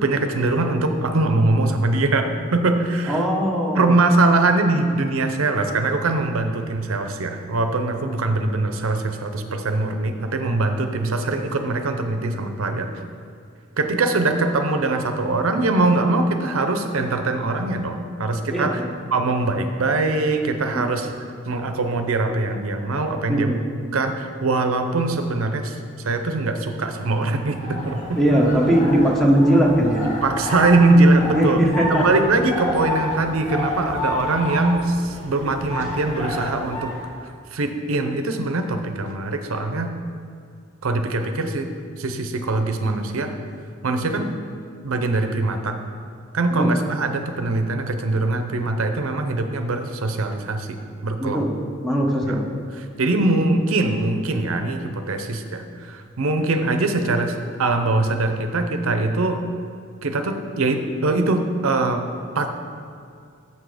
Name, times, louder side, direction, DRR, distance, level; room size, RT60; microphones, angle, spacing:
voice 1, 0.0-3.3 3.8-12.9 13.8-18.8 19.1-21.1 21.5-23.5 23.9-28.2 30.2-31.6 31.9-36.9 37.5-39.9 40.8-41.7 42.0-43.3 43.8-44.3 44.8-45.8 46.3-51.5 52.3-52.4 53.0-59.4 60.0-62.5, right 2 dB, 75° right, 6 dB, 0.6 m, -22 dB
voice 2, 3.1-3.9 18.5-18.9 20.7-20.9 23.3-23.6 28.1-30.0 31.3-32.1 46.5-46.7 51.2-51.5 51.8-52.4, equal, ahead, -1 dB, 0.9 m, -20 dB
sound 1, 27.4-37.1, left 1 dB, 35° left, 1.6 m, -30 dB
7.3 x 6.1 x 4.9 m, 2.3 s
head